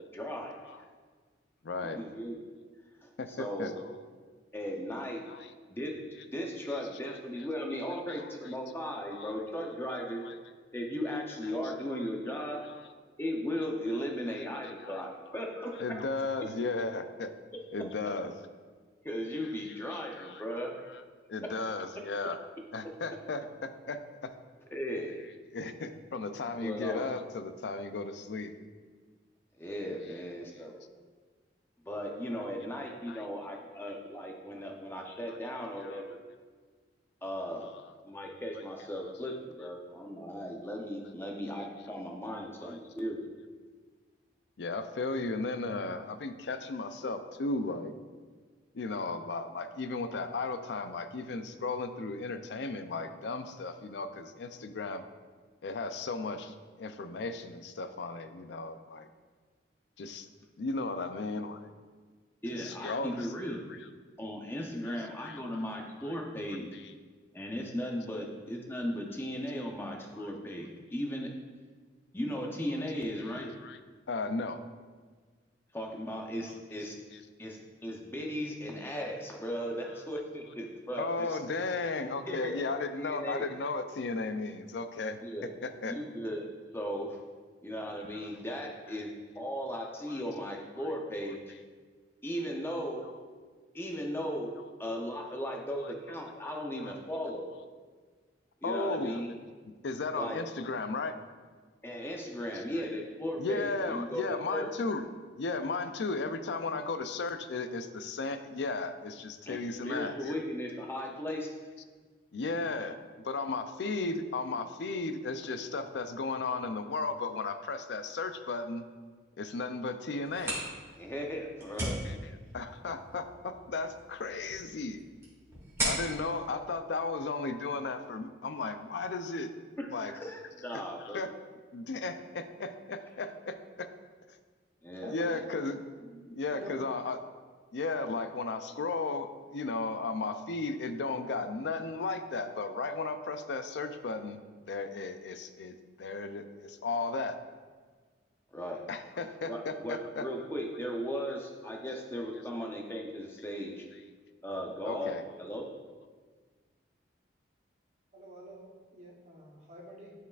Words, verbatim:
dry. Right. So at night, this this truck definitely will. I mean, all praise to the Most High, bro. Truck drivers, if you actually are doing your job, it will eliminate idle clock. It does, yeah. It does. Cause you be driving, bro. It does, yeah. Yeah. From the time you get up to the time you go to sleep. Yeah, man. So, but you know, at night, you know, I uh, like when uh, when I shut down or whatever, uh, might catch myself slipping, bro. I'm like, all right, let me let me occupy my mind with something serious. Yeah, I feel you. And then uh, I've been catching myself too, like, you know, about, like even with that idle time, like even scrolling through entertainment, like dumb stuff, you know, because Instagram, it has so much information and stuff on it, you know, like just, you know what I mean? Like, yeah, I keep it real. On Instagram, I go to my explore page, and it's nothing but it's nothing but T N A on my explore page. Even, you know what T N A is, right? Uh, no. Talking about it's it's it's it's biddies and ass, bro. That's what it is, bro. Oh dang. Okay. Yeah, I didn't know. I didn't know what T N A means. Okay. Yeah, you good. So you know what I mean. That is all I see on my explore page. Even though, even though a lot like those accounts, I don't even follow. You know what I mean? Is that on like, Instagram, right? And Instagram, yeah. The explore page, yeah, yeah, mine too. Yeah, mine too. Every time when I go to search, it, it's the same. Yeah, it's just titties and ass. Wickedness, the high place. Yeah, but on my feed, on my feed, it's just stuff that's going on in the world. But when I press that search button, it's nothing but T N A. Yeah, bro. That's crazy. I didn't know. I thought that was only doing that for. I'm like, why does it like? Nah, bro. Damn. Yeah, cause yeah, cause I, I, yeah, like when I scroll, you know, on my feed, it don't got nothing like that. But right when I press that search button, there it, it's it there it, it's all that. Right. But, but real quick, there was, I guess there was someone that came to the stage. Uh, go okay. Hello.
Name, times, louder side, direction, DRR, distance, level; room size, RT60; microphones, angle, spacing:
voice 1, 0.1-0.9 2.0-2.4 3.0-3.7 4.5-5.2 5.7-5.9 6.3-10.2 10.7-12.6 13.2-15.7 19.0-20.7 24.7-25.2 26.6-27.1 29.6-30.9 31.9-36.2 37.2-37.7 38.0-43.2 62.4-63.6 64.2-66.7 67.3-71.3 72.1-73.5 75.7-77.0 77.4-81.4 82.0-82.6 83.0-83.4 85.2-85.5 85.9-86.5 86.7-87.2 87.6-89.1 89.3-91.4 92.2-93.0 93.7-94.5 94.8-97.4 98.6-99.3 100.1-100.4 101.8-104.7 109.5-109.6 109.8-111.5 121.0-121.9 129.8-129.9 130.2-131.2 134.8-135.1 148.5-148.8 149.5-153.9 154.4-155.1 155.4-155.6, equal, 15° left, 1 dB, 0.6 m, -37 dB
voice 2, 1.6-2.0 3.2-3.9 5.3-5.5 6.7-7.5 7.9-8.6 9.1-10.4 11.4-12.1 12.6-12.9 13.9-15.4 15.7-17.3 17.7-18.4 19.6-20.5 20.9-21.0 21.3-22.4 22.7-24.3 25.5-28.5 30.0-30.2 32.7-33.3 33.7-33.9 35.3-35.4 35.8-36.1 37.6-38.0 38.5-38.6 39.0-39.2 41.6-41.7 42.6-42.8 44.6-47.9 48.7-55.0 55.6-59.1 60.0-60.3 60.6-61.7 62.5-63.3 63.7-63.9 64.8-65.6 66.0-66.2 66.7-66.9 70.2-70.3 73.2-73.8 74.1-74.6 76.5-76.9 77.1-77.3 81.0-86.0 88.1-88.3 88.9-89.0 90.1-90.2 90.8-90.9 91.3-91.4 93.0-93.1 95.5-95.9 96.5-97.0 98.6-99.2 99.6-101.2 102.5-103.0 103.4-105.1 105.4-110.4 112.3-113.0 113.2-118.8 119.4-120.6 122.0-125.0 125.8-129.5 129.9-130.1 130.6-131.3 131.7-133.9 135.0-135.8 136.3-137.2 137.7-144.4 144.7-147.4 148.9-150.5 151.3-151.4 151.7-151.8 152.3-152.4 153.4-153.5 154.8-155.2, left 3 dB, 75° left, 9 dB, 0.4 m, -36 dB
sound 1, 120.1-127.7, right 1 dB, 15° right, 2.0 m, -39 dB
voice 3, 134.9-135.4 136.0-136.1 136.5-136.8 158.1-160.1, equal, 40° right, -3 dB, 1.0 m, -47 dB
11.5 x 4.5 x 2.4 m, 1.5 s
head